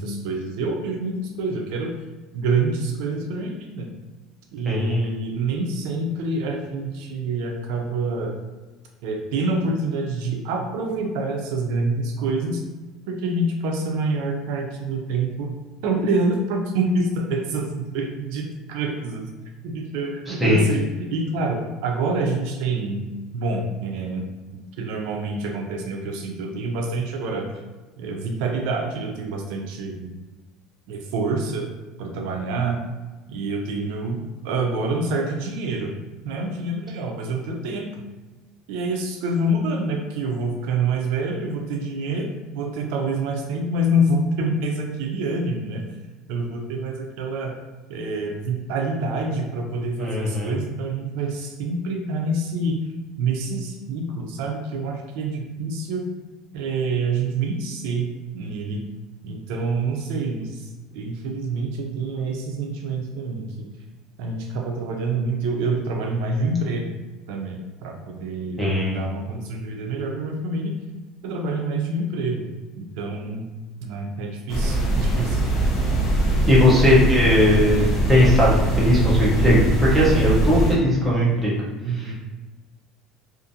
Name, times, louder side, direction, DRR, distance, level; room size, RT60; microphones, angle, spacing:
voice 1, 0.0-2.0 2.3-3.9 4.5-8.3 9.0-12.6 13.1-15.6 15.8-19.3 19.7-23.0 23.3-24.3 24.8-27.5 28.0-30.1 30.9-31.7 32.0-32.8 33.3-35.9 36.2-38.0 38.7-45.8 46.3-47.5 47.9-52.8 53.2-56.1 56.5-58.1 58.3-58.8 59.2-63.7 64.2-66.9 67.3-70.8 71.2-72.5 72.8-73.5 73.8-75.4 81.8-82.1, right 2 dB, 70° right, 2 dB, 0.4 m, -26 dB
voice 2, 4.6-5.0 20.3-20.6 50.0-50.5 68.6-69.0 76.5-81.5 81.9-82.1, equal, 5° right, -7 dB, 0.6 m, -18 dB
sound 1, 74.5-80.7, right 1 dB, 35° left, 0.7 m, -22 dB
2.5 x 2.4 x 2.6 m, 1.2 s
cardioid pair, 175°, 0 cm